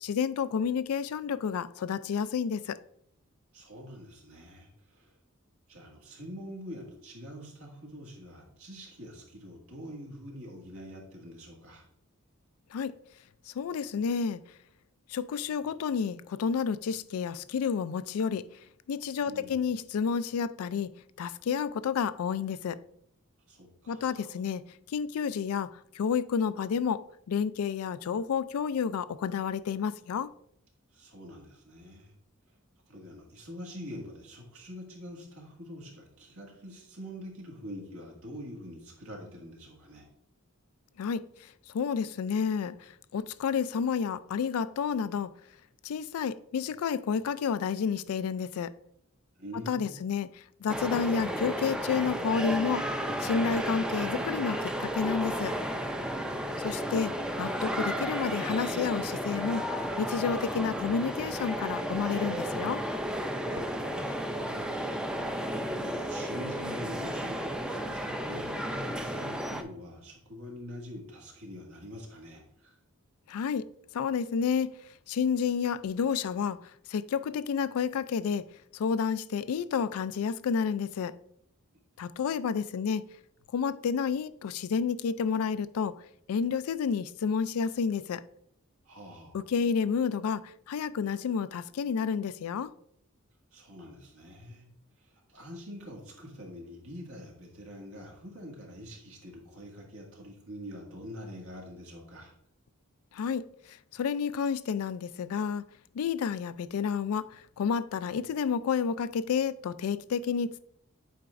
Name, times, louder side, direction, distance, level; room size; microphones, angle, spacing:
voice 1, 0.0-2.8 12.7-12.9 13.5-14.4 15.1-18.4 18.9-20.9 21.2-22.8 23.9-24.6 24.9-30.3 41.0-45.3 45.8-48.7 49.7-52.9 53.2-55.5 56.6-62.8 73.3-73.7 73.9-74.7 75.1-78.4 78.7-81.1 82.0-83.1 83.5-85.9 86.3-88.2 89.3-92.7 103.1-105.6 105.9-110.6, left 6 dB, 90° left, 0.3 m, -30 dB
voice 2, 3.5-5.1 5.7-11.8 19.2-19.6 23.5-24.3 30.9-32.1 32.9-40.1 49.4-50.1 56.3-56.8 63.5-64.8 65.6-72.8 88.8-89.4 93.5-94.6 95.0-102.3, equal, 80° right, 1.8 m, -45 dB
sound 1, 50.7-69.6, equal, 5° right, 0.4 m, -33 dB
7.8 x 4.7 x 2.5 m
head